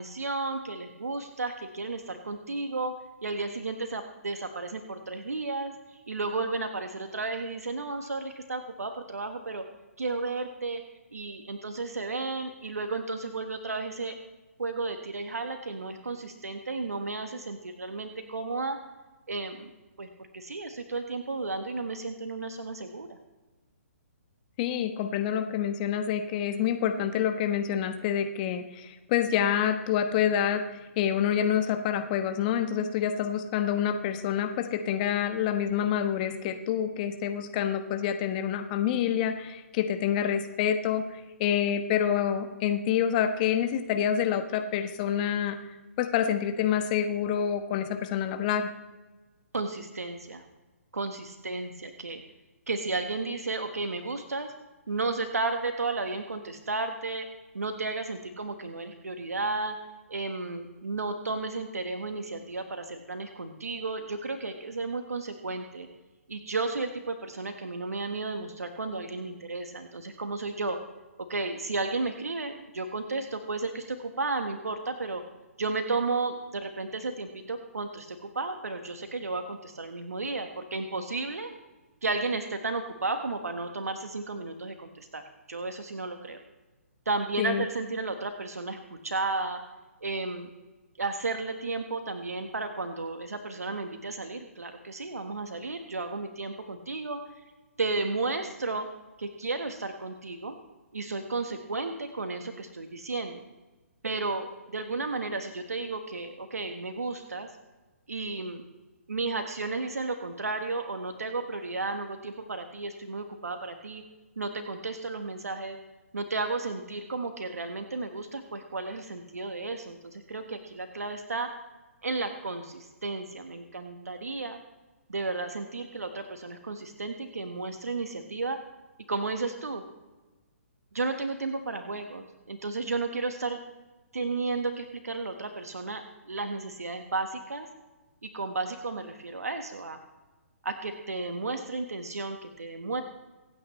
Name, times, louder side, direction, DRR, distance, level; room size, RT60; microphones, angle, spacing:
voice 1, 0.0-2.9 3.2-9.6 10.0-10.8 11.1-14.1 14.6-18.8 19.3-19.7 20.0-23.2 49.5-50.5 50.9-52.2 52.7-54.5 54.9-57.3 57.5-59.8 60.1-65.9 66.3-70.8 71.3-75.2 75.6-81.5 82.0-85.2 85.5-86.4 87.0-89.6 90.0-90.5 91.0-97.2 97.8-98.9 99.2-100.6 100.9-103.4 104.0-107.5 108.1-108.6 109.1-114.0 114.4-115.8 116.1-121.5 122.0-124.6 125.1-128.6 129.1-129.8 130.9-133.6 134.1-137.7 138.3-140.0 140.6-143.0, right 3 dB, 85° right, 6 dB, 1.3 m, -33 dB
voice 2, 24.6-41.0 41.4-45.6 46.0-48.7 87.4-87.6, left 9 dB, 35° left, 7 dB, 1.2 m, -27 dB
26.0 x 8.7 x 3.1 m, 1.2 s
hypercardioid pair, 140°, 8 cm